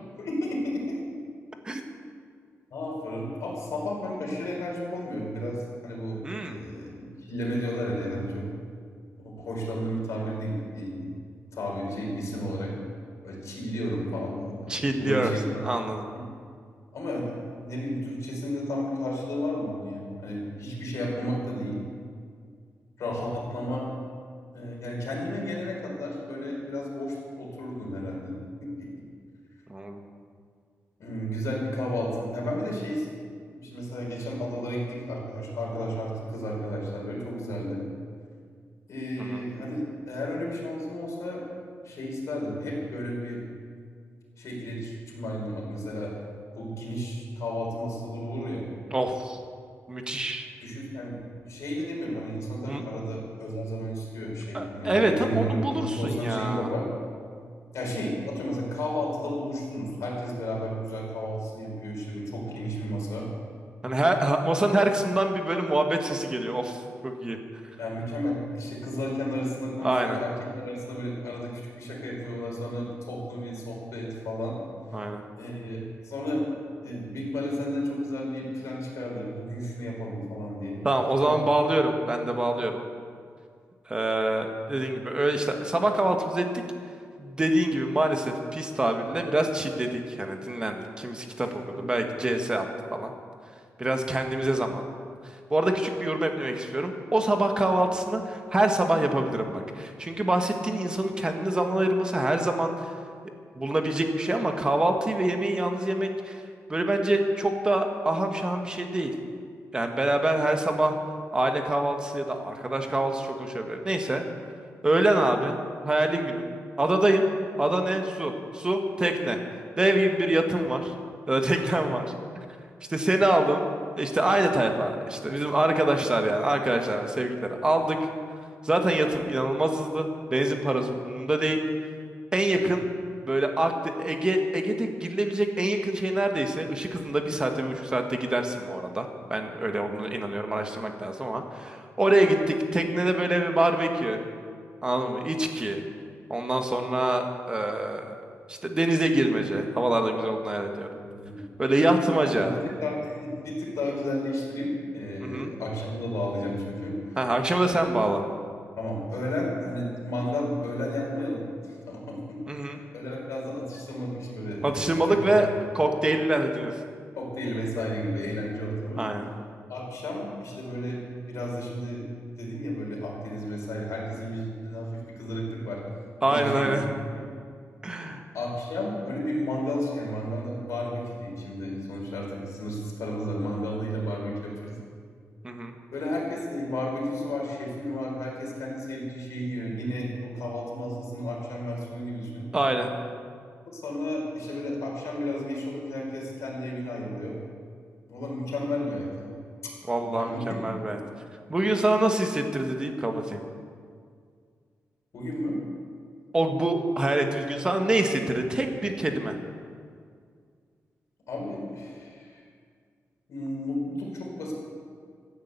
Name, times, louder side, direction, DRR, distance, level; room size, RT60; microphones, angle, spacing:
voice 1, 0.2-1.2 2.7-8.4 9.2-11.1 11.5-12.7 13.2-15.6 16.9-21.8 23.0-23.9 24.5-28.9 31.0-37.8 38.9-41.4 41.8-43.4 44.4-46.1 46.5-48.6 50.6-56.9 57.7-63.3 67.8-74.6 75.4-76.5 76.8-80.8 81.2-81.3 91.4-92.0 151.0-151.4 152.3-152.5 152.8-157.2 158.8-165.4 167.2-169.0 169.7-172.1 172.4-175.8 176.2-176.8 177.1-177.2 178.3-184.8 185.9-192.5 193.7-197.4 198.1-199.3 200.0-200.6 205.1-205.6 211.3-212.4 213.3-214.5, equal, 70° left, -2 dB, 4.8 m, -33 dB
voice 2, 6.2-6.6 14.7-15.3 15.6-16.0 29.7-30.0 39.2-39.4 48.9-49.4 49.9-50.5 52.6-52.8 54.5-56.7 63.8-67.4 69.8-70.2 74.9-75.2 80.8-82.8 83.9-86.5 87.2-92.6 92.9-93.1 93.8-94.9 95.5-102.9 103.5-106.4 106.7-109.1 109.7-111.0 111.3-114.2 114.8-115.6 115.8-116.5 116.8-117.3 117.6-119.4 119.8-120.9 121.3-122.1 122.3-122.5 122.9-123.6 124.0-128.1 128.6-131.6 132.3-132.8 133.2-144.2 144.8-145.8 146.3-148.1 148.5-150.9 151.6-152.6 155.2-155.5 157.2-158.2 162.5-162.8 164.6-165.5 165.7-166.7 169.0-169.3 176.2-176.9 177.8-178.2 185.4-185.7 192.5-192.9 199.9-201.0 201.5-203.4 206.3-209.3, right 1 dB, 15° right, 4 dB, 1.3 m, -25 dB
15.5 x 9.6 x 8.2 m, 2.1 s
wide cardioid pair, 175°, 5 cm